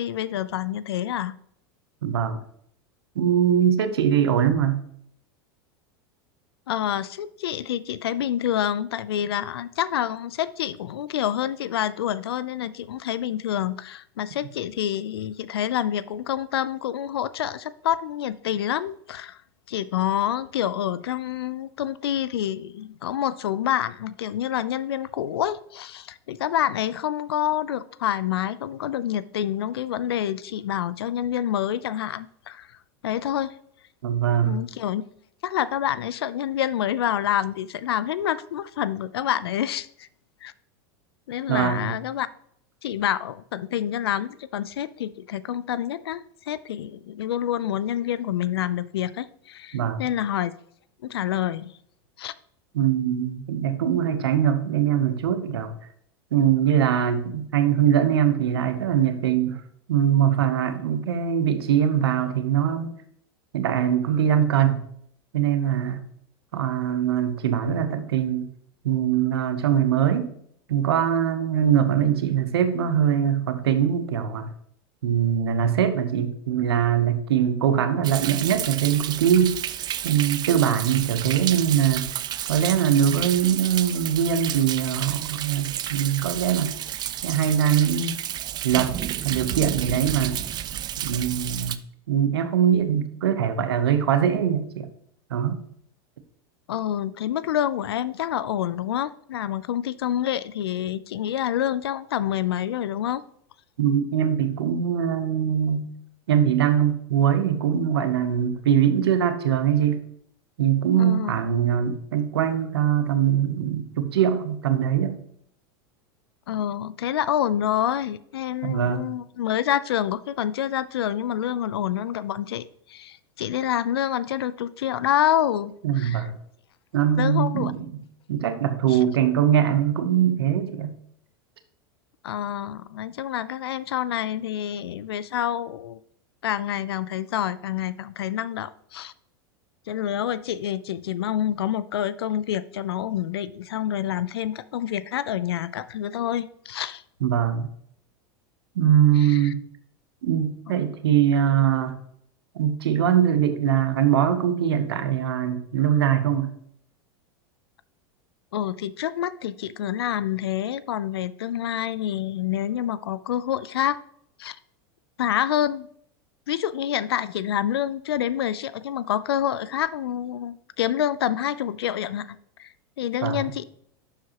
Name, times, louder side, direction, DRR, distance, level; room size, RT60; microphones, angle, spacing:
voice 1, 0.0-1.4 6.7-19.4 19.7-32.7 33.0-33.5 34.4-35.0 35.4-40.1 40.4-40.5 41.3-42.3 42.8-50.5 51.0-51.6 52.2-52.3 96.7-103.2 111.0-111.4 116.5-126.3 127.2-127.7 128.9-129.0 132.2-136.0 136.4-139.1 139.9-147.0 149.2-149.5 158.5-164.0 164.4-164.6 165.2-165.9 166.5-173.6, left 11 dB, 85° left, 17 dB, 0.4 m, -27 dB
voice 2, 2.0-2.4 3.1-4.8 34.0-34.6 41.5-42.0 49.7-50.1 52.7-55.7 56.3-59.6 59.9-62.9 63.5-64.8 65.3-66.0 66.5-68.5 68.8-70.3 70.7-74.5 75.0-79.6 80.0-82.1 82.5-86.7 87.2-88.2 88.6-88.9 89.2-90.4 91.0-91.8 92.1-94.9 95.3-95.6 103.8-105.9 106.3-110.0 110.6-115.2 118.6-119.1 125.8-126.4 126.9-128.0 128.3-130.9 147.2-147.7 148.8-149.6 150.2-152.0 152.5-156.5 173.2-173.4, right 9 dB, 85° right, 10 dB, 1.0 m, -22 dB
Thunder, 78.0-91.8, right 11 dB, 35° right, 0.5 m, -31 dB
11.5 x 4.8 x 2.9 m, 0.66 s
hypercardioid pair, 105°, 13 cm